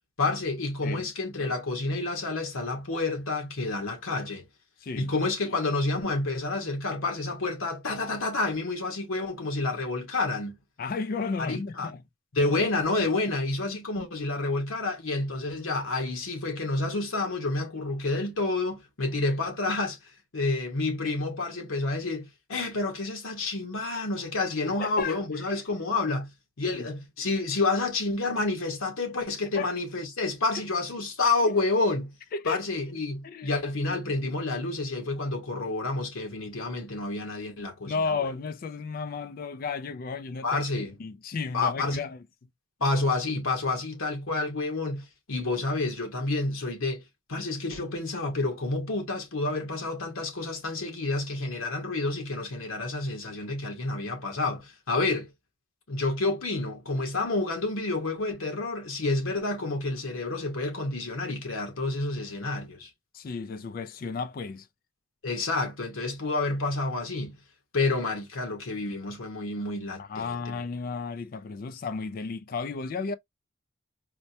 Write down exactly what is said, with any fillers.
Parce, ¿y cómo Sí, es que entre la cocina y la sala está la puerta que da a la calle? ¿Y sí. cómo es que cuando nos íbamos a empezar a acercar, parce, esa puerta, ta, ta, ta, ta, ta, ahí mismo hizo así, huevón, como si la revolcaran? Ay, gono. Marica, de buena, ¿no? De buena, hizo así como si la revolcara y entonces ya ahí sí fue que nos asustamos, yo me acurruqué del todo, me tiré para atrás, eh, mi primo, parce, empezó a decir, eh, pero ¿qué es esta chimba? No sé qué, así enojado, huevón, vos sabes cómo habla. Y él, eh, si, si vas a chimbear, manifestate, pues que te manifestes, parce, yo asustado, huevón, parce, y, y al final prendimos las luces y ahí fue cuando corroboramos que definitivamente no había nadie en la cocina, No, huevón. me estás mamando gallo, weón. Yo no tengo Parce, ni chimba, pa- parce, venga. pasó así, pasó así, tal cual, huevón. Y vos sabés, yo también soy de, parce, es que yo pensaba, pero ¿cómo putas pudo haber pasado tantas cosas tan seguidas que generaran ruidos y que nos generara esa sensación de que alguien había pasado? A ver, ¿yo qué opino? Como estábamos jugando un videojuego de terror, si es verdad como que el cerebro se puede condicionar y crear todos esos escenarios. Sí, se sugestiona, pues. Exacto, entonces pudo haber pasado así. Pero, marica, lo que vivimos fue muy, muy latente. Ay, marica, pero eso está muy delicado. Y vos ya habías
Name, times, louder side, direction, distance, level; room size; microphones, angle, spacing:
voice 1, 0.2-4.4 5.0-10.6 11.4-11.9 12.3-20.0 20.3-26.3 26.6-32.1 32.4-38.1 40.4-41.0 41.5-42.0 42.8-47.0 47.3-55.3 55.9-62.9 65.2-67.4 67.7-70.6, left 3 dB, 90° left, 1.1 m, -29 dB
voice 2, 4.8-5.1 10.8-12.0 13.7-13.8 24.6-25.2 25.5-25.6 26.7-26.9 29.5-29.7 32.3-32.7 33.2-33.5 37.9-40.6 41.0-42.2 63.1-64.7 70.0-73.1, left 4 dB, 45° left, 0.3 m, -33 dB
4.3 x 2.1 x 2.7 m
head